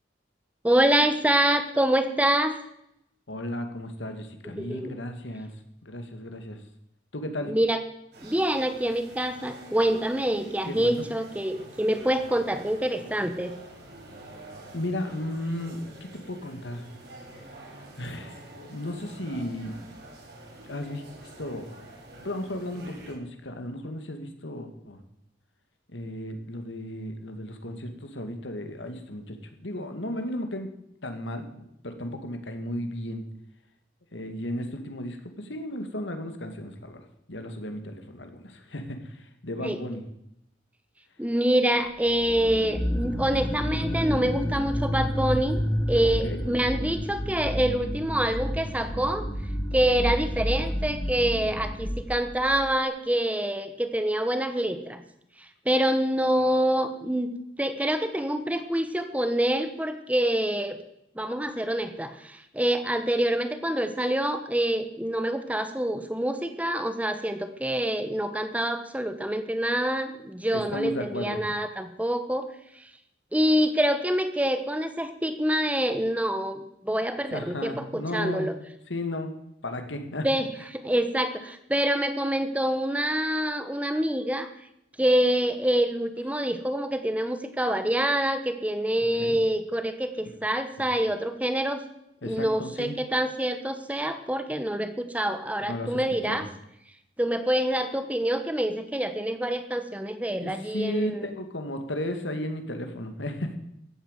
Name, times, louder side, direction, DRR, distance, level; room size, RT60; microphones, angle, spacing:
voice 1, 0.6-2.6 4.5-5.0 7.5-7.8 8.2-13.5 39.6-39.8 41.2-45.6 45.9-49.2 49.7-55.0 55.6-57.3 57.6-60.8 61.1-72.5 73.3-78.5 80.2-80.5 80.7-84.5 85.0-91.8 92.2-96.5 97.2-101.3, right 1 dB, 10° right, 9 dB, 1.2 m, -26 dB
voice 2, 3.3-5.5 5.8-6.6 7.1-7.5 10.7-11.0 14.7-16.9 18.0-18.4 18.7-19.8 20.7-21.0 21.4-21.7 22.2-25.0 25.9-30.7 31.0-31.5 31.8-33.2 34.1-40.0 46.2-46.4 70.5-71.4 77.3-78.5 78.9-79.3 79.6-80.3 89.2-89.4 92.2-92.9 95.7-96.5 100.4-103.6, left 1 dB, 80° left, 7 dB, 2.2 m, -34 dB
sound 1, 8.1-23.1, right 1 dB, 65° right, 7.3 m, -47 dB
sound 2, 42.1-52.7, equal, 15° left, 1.3 m, -30 dB
15.0 x 9.0 x 8.1 m, 0.79 s
head